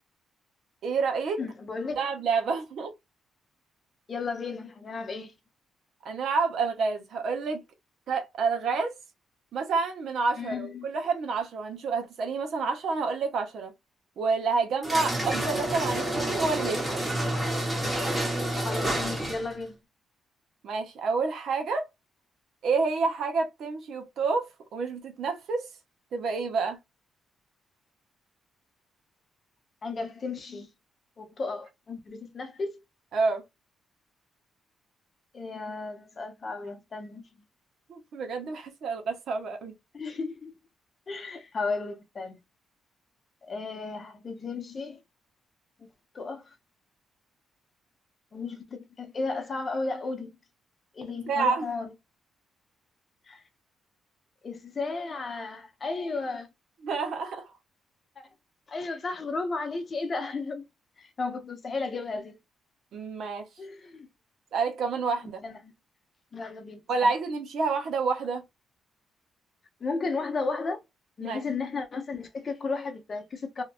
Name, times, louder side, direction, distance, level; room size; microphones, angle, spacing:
voice 1, 0.8-1.4 2.0-2.9 6.0-7.6 8.1-9.0 9.5-13.7 14.2-17.1 20.6-21.8 22.6-25.7 26.1-26.8 33.1-33.4 37.9-39.7 51.3-51.7 56.8-57.5 62.9-63.4 64.5-65.4 66.9-68.4 71.2-71.4, right 4 dB, 65° right, 0.9 m, -28 dB
voice 2, 1.4-2.0 4.1-5.3 10.4-10.9 18.6-19.8 29.8-30.7 31.2-32.8 35.3-37.2 39.9-40.5 41.1-42.4 43.5-45.0 45.8-45.9 46.1-46.4 48.3-50.3 50.9-51.9 53.3-53.4 54.4-56.5 58.2-58.3 58.7-60.6 61.0-62.3 63.6-64.1 65.2-65.7 66.3-67.1 69.8-70.8 71.2-73.6, left 3 dB, 30° left, 0.7 m, -34 dB
sound 1, 14.8-19.6, right 1 dB, 10° right, 1.0 m, -29 dB
2.8 x 2.5 x 2.5 m
cardioid pair, 160°, 0 cm